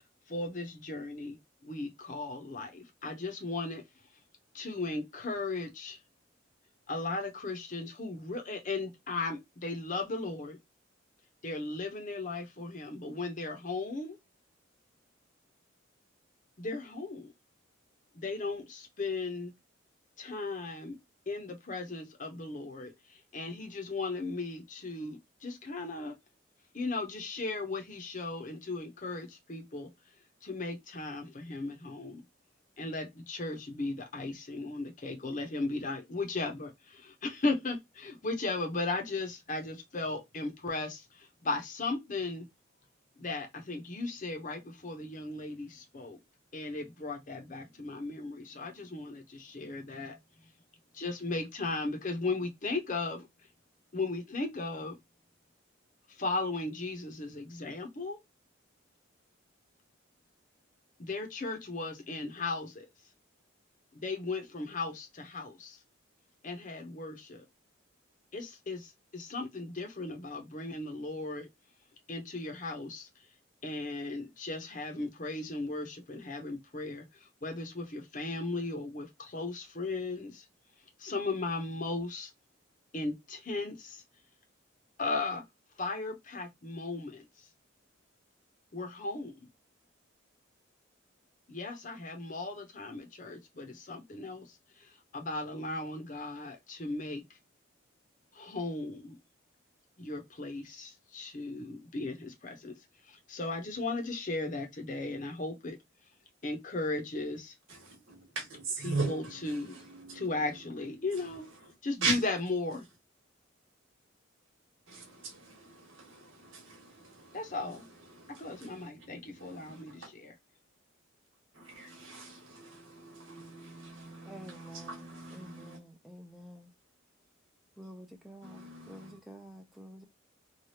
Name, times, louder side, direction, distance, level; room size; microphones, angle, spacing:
voice 1, 0.3-1.4 1.6-3.8 4.5-6.0 6.9-10.6 11.4-14.2 16.6-17.3 18.1-19.5 20.2-21.0 21.3-26.1 26.7-29.9 30.4-32.2 32.8-42.5 43.2-46.2 46.5-50.2 50.9-53.3 53.9-55.0 56.1-58.2 61.0-62.9 63.9-65.8 66.4-67.4 68.3-71.5 72.1-73.1 73.6-80.4 81.0-82.3 82.9-84.0 85.0-85.4 85.8-87.5 88.7-89.5 91.5-97.2 98.3-99.2 100.0-102.7 103.0-105.8 106.4-107.5 108.8-109.8 110.1-111.5 111.8-112.9 117.3-117.9 118.4-120.3, left 3 dB, 40° left, 0.7 m, -36 dB
voice 2, 107.7-110.5 111.1-111.2 111.6-111.7 112.0-112.2 114.9-120.1 121.5-125.8 128.4-129.2, right 3 dB, 80° right, 1.3 m, -40 dB
voice 3, 124.2-126.7 127.8-130.1, equal, ahead, 0.4 m, -49 dB
3.2 x 2.3 x 2.7 m
head